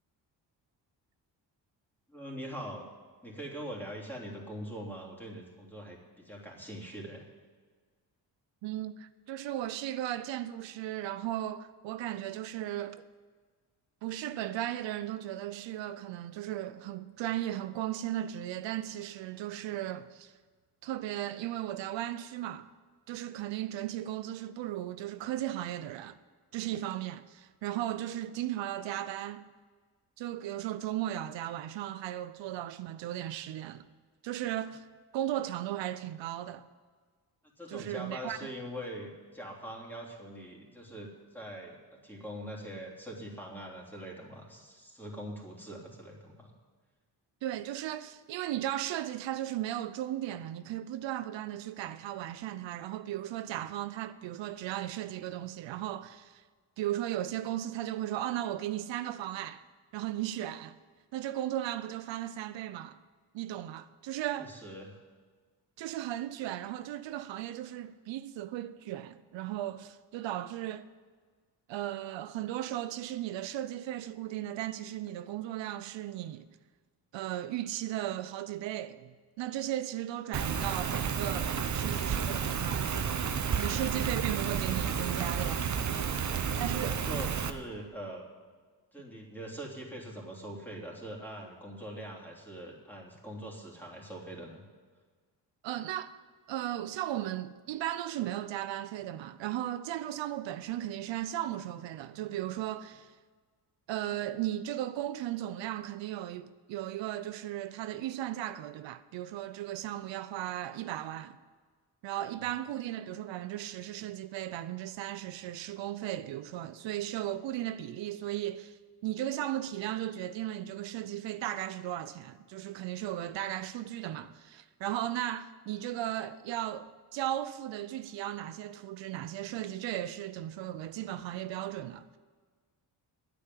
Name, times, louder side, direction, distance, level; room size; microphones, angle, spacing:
voice 1, 2.1-2.9 3.2-7.3 37.6-46.5 64.3-65.0 86.4-88.2 88.9-94.6 112.4-112.5, equal, 5° left, 3.2 m, -43 dB
voice 2, 8.6-13.0 14.0-20.3 20.8-22.7 23.1-26.2 26.5-29.5 30.2-33.9 34.2-34.9 35.1-36.6 37.7-38.4 47.4-56.4 56.8-59.6 59.9-60.8 61.1-63.0 63.3-64.6 65.8-70.9 71.7-76.5 77.1-85.6 86.6-87.0 95.6-96.1 96.5-103.1 103.9-111.4 112.0-132.2, right 13 dB, 85° right, 0.6 m, -36 dB
Rain, 80.3-87.5, right 7 dB, 40° right, 1.0 m, -31 dB
9.8 x 8.6 x 9.7 m
cardioid pair, 90°, 43 cm